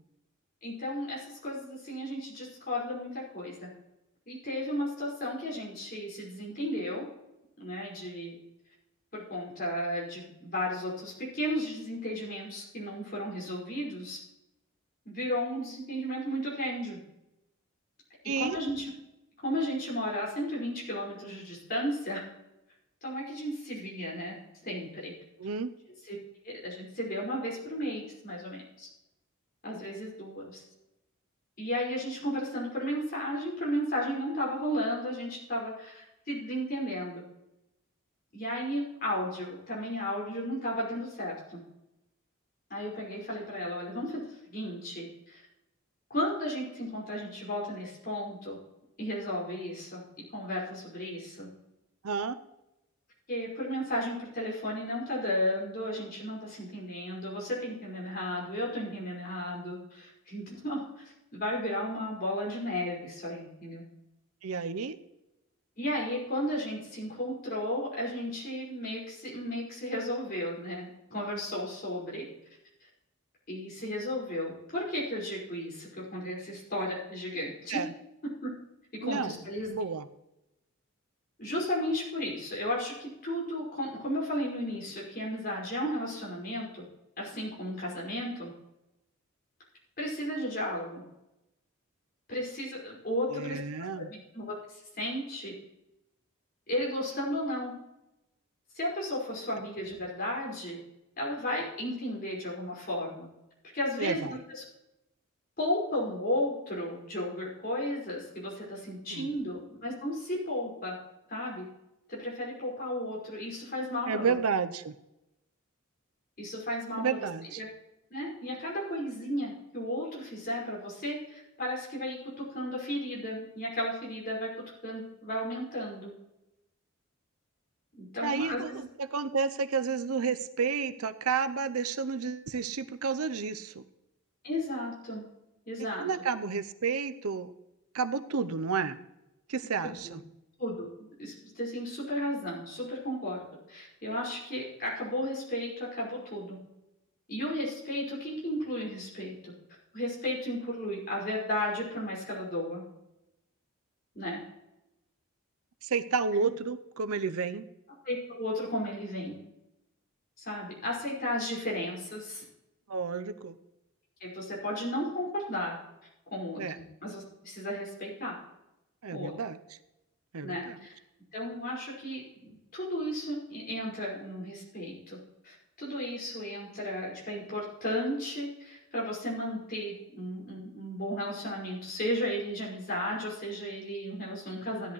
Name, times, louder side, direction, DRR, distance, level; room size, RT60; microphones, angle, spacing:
voice 1, 0.6-3.7 4.3-7.1 7.6-8.4 9.1-14.2 15.1-17.0 18.4-18.9 19.4-22.2 23.0-24.3 24.6-25.1 26.0-26.2 26.4-28.9 29.6-30.6 31.6-37.2 38.3-41.6 42.7-45.4 46.1-48.6 49.0-50.0 50.3-51.5 53.3-63.8 65.8-72.3 72.8-72.9 73.5-77.8 78.2-78.5 79.0-79.7 81.4-86.8 87.2-88.5 90.0-91.0 92.3-93.6 94.0-95.5 96.7-97.7 98.7-100.8 101.2-103.3 103.7-104.6 105.6-111.0 111.3-111.6 112.1-114.3 116.4-117.1 117.6-117.7 118.1-124.5 124.8-126.1 128.0-128.8 134.4-135.2 135.7-136.1 139.8-140.2 140.6-140.9 141.2-146.6 147.3-149.5 149.9-152.8 154.1-154.4 158.0-159.4 160.4-162.4 164.2-165.7 166.3-168.3 169.1-169.3 170.4-170.9 171.3-175.2 175.4-184.9, left 1 dB, 40° left, -5 dB, 5.3 m, -34 dB
voice 2, 18.3-18.6 25.4-25.7 52.0-52.4 64.4-65.0 77.7-77.9 79.0-79.3 79.7-80.1 93.3-94.1 104.0-104.3 109.1-109.3 114.0-114.9 117.0-117.6 128.2-133.8 136.0-137.5 137.9-139.0 139.5-140.2 155.8-157.6 162.9-163.6 166.6-166.8 169.0-169.6 170.3-170.8, right 5 dB, 90° right, 11 dB, 0.7 m, -31 dB
15.5 x 11.0 x 3.2 m, 0.90 s
head